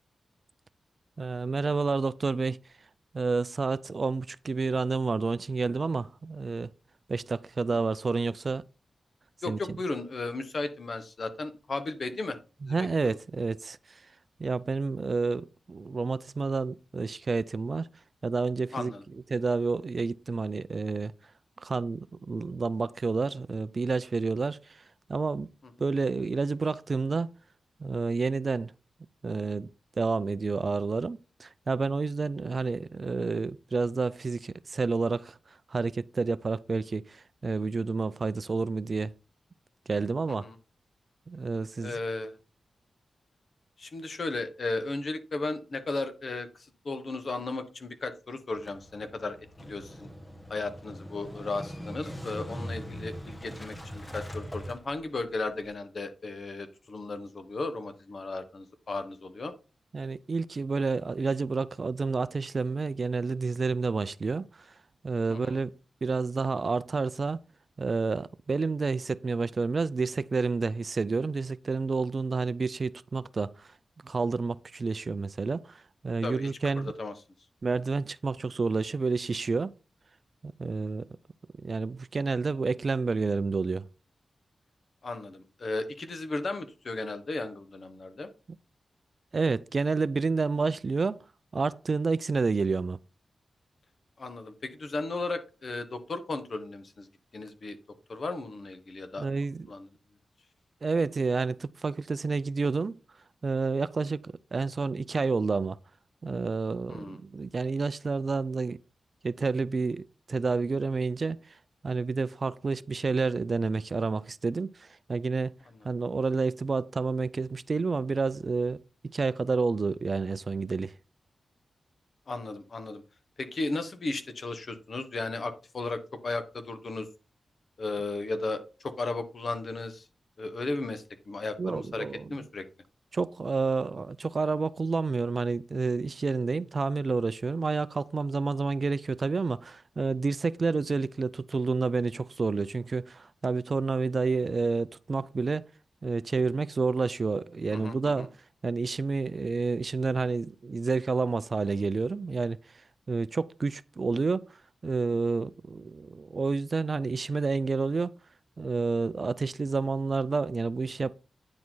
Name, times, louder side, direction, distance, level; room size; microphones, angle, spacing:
voice 1, 1.2-2.6 3.1-6.7 7.1-8.6 9.5-9.6 12.6-14.0 14.4-17.9 18.2-21.1 21.6-24.8 25.1-25.5 25.8-27.3 27.8-28.7 29.2-29.7 30.0-35.4 35.7-39.1 39.9-40.5 41.3-42.0 59.9-64.7 65.0-65.7 66.0-67.4 67.8-73.7 74.0-76.9 77.6-79.7 80.4-81.1 81.6-83.9 89.3-91.2 91.5-93.0 99.2-99.7 100.8-103.0 103.4-105.8 106.2-108.8 109.2-111.4 111.8-115.5 115.8-120.9 131.6-132.5 133.1-145.6 146.0-148.3 148.6-152.6 153.1-158.1 158.6-161.2, right 4 dB, 55° right, 0.4 m, -29 dB
voice 2, 9.4-12.4 12.7-12.9 18.7-19.0 40.4-40.5 41.8-42.4 43.8-46.5 46.8-49.4 49.6-50.1 50.5-59.5 65.3-65.6 76.2-76.5 76.8-77.1 85.0-88.3 94.2-97.1 97.3-97.8 98.1-99.3 99.7-99.9 106.9-107.2 122.3-123.0 123.4-127.1 127.8-130.0 130.4-132.6 147.7-148.3, left 3 dB, 60° left, 1.3 m, -35 dB
Motorcycle / Engine starting, 48.5-55.7, equal, 25° left, 1.8 m, -41 dB
9.5 x 4.9 x 3.9 m
cardioid pair, 65°, 0 cm